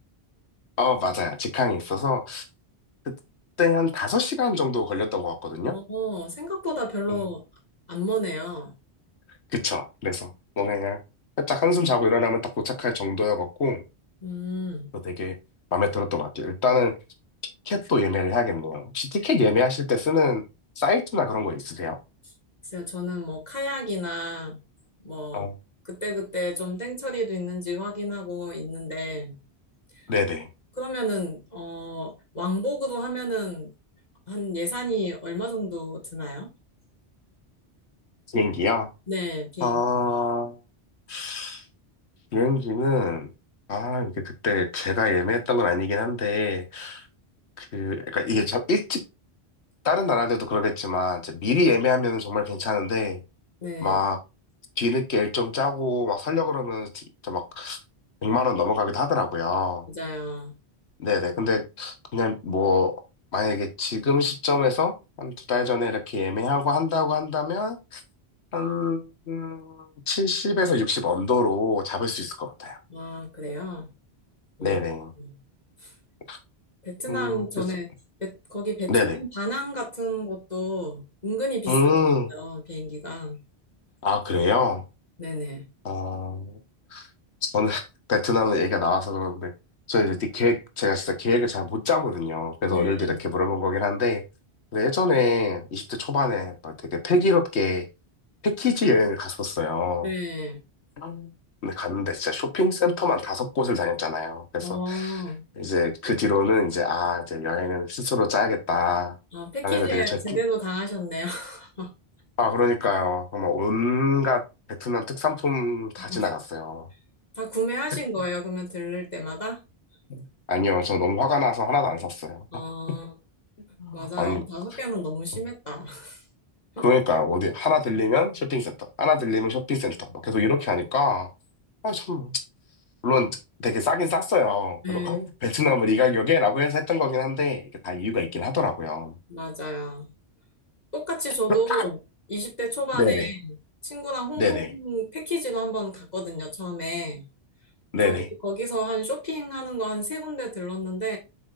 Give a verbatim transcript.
어 맞아요. 직항이 있어서 그때는 다섯 시간 정도 걸렸던 것 같거든요. 어, 생각보다 음. 별로 안 머네요. 그쵸. 그래서 뭔가 그냥 살짝 한숨 자고 일어나면 딱 도착할 정도여 갖고 음, 또 되게 마음에 들었던 것 같아요. 일단은 티켓도 예매를 해야겠네요. 혹시 티켓 예매하실 때 쓰는 사이트나 그런 거 있으세요? 글쎄요, 저는 뭐 카약이나 뭐 어, 그때그때 좀 땡처리도 있는지 확인하고 있는데 네네. 그러면은 어 왕복으로 하면은 한 예산이 얼마 정도 드나요? 비행기요? 네, 비행기. 아, 비행기는, 아, 이게 그때 제가 예매했던 건 아니긴 한데, 그, 약간 이게 참 일찍, 다른 나라들도 그러겠지만, 이제 미리 예매하면 정말 괜찮은데, 네. 막, 뒤늦게 일정 짜고, 막 살려 그러면 진짜 막, 백만 원 넘어가기도 하더라고요. 맞아요. 네네. 근데 그냥 뭐, 만약에 지금 시점에서 한 두 달 전에 이렇게 예매하고 한다고 한다면, 한 음, 칠십에서 육십 언더로 잡을 수 있을 것 같아요. 아, 그래요? 오. 네네. 베트남 음, 그래서, 전에 베- 거기 베트남 네네. 다낭 같은 곳도 은근히 음, 비싸요, 비행기가. 아, 그래요? 네네. 어, 저는 베트남 얘기가 나와서 그러는데, 저는 이제 계획, 제가 진짜 계획을 잘 못 짜거든요. 그래서 오늘도 네. 이렇게 물어본 거긴 한데, 근데 예전에 이십 대 초반에 막 되게 패기롭게 패키지 여행을 갔었어요. 네. 근데 갔는데 진짜 쇼핑센터만 다섯 곳을 다녔잖아요. 그래서 어, 이제 그 뒤로는 이제 아 이제 여행은 스스로 짜야겠다 어, 하는 걸 되게 패키지에 잘 제대로 당하셨네요. 아 그러니까요. 정말 온갖 베트남 특산품 다 지나갔어요. 다 구매하신 거예요, 그러면 들를 때마다? 아니요, 저 너무 화가 나서 하나도 안 샀어요. 어, 맞아요. 아니 다섯 개는 너무 심했다. 그러니까 어디 하나 들리면 쇼핑센터, 하나 들리면 쇼핑센터 막 계속 이렇게 하니까 아 참 물론 되게 싸긴 쌌어요. 그래서 어, 네, 베트남을 이 가격에? 라고 해서 했던 거긴 한데 이게 다 이유가 있긴 하더라고요. 맞아요. 똑같이 저도 이십 대 초반에 네네. 친구랑 네네. 홍콩 패키지로 한번 갔거든요, 처음에. 그럼 네네. 거기서 한 쇼핑하는 거 한 세 군데 들렀는데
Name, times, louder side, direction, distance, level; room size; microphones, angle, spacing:
voice 1, 0.8-2.4 3.6-5.7 7.1-7.2 9.5-11.0 11.4-13.8 15.0-15.4 15.7-17.0 17.7-20.4 20.8-22.0 25.3-25.5 30.1-30.5 38.3-38.9 39.6-40.6 41.1-41.6 42.3-43.3 43.7-47.1 47.6-49.0 49.8-53.2 53.8-54.2 54.8-57.8 58.2-59.9 61.0-63.0 63.3-68.0 68.5-72.8 74.6-75.1 76.3-76.4 77.1-77.6 78.9-79.2 81.7-82.3 84.0-84.8 85.8-86.6 86.9-87.1 87.4-87.8 88.1-89.5 89.9-94.2 94.7-97.9 98.4-100.1 101.0-101.3 101.6-105.2 105.6-109.1 109.6-110.4 112.4-114.4 114.8-116.8 120.1-120.2 120.5-122.4 123.8-124.4 126.8-128.7 129.0-131.3 131.8-132.4 133.0-139.1 141.7-141.8 142.9-143.3 144.4-144.7 147.9-148.3, left 4 dB, 85° left, 1.5 m, -25 dB
voice 2, 5.6-7.4 7.9-8.7 14.2-14.9 22.7-24.6 25.0-25.5 25.9-29.4 30.0-30.1 30.8-33.7 34.3-36.5 39.1-40.1 53.6-54.0 59.9-60.5 72.9-73.9 74.6-74.8 75.2-75.4 75.8-75.9 76.8-77.9 78.2-81.8 82.3-83.4 85.2-85.7 92.7-93.2 100.0-100.6 104.6-105.4 109.3-111.9 116.1-116.3 117.4-119.6 122.5-123.1 123.9-126.2 126.8-126.9 134.8-135.2 139.3-140.1 140.9-142.0 142.3-143.5 143.8-147.3 148.0-151.2, equal, 40° left, 2.0 m, -31 dB
7.7 x 5.7 x 2.6 m
omnidirectional pair, 1.1 m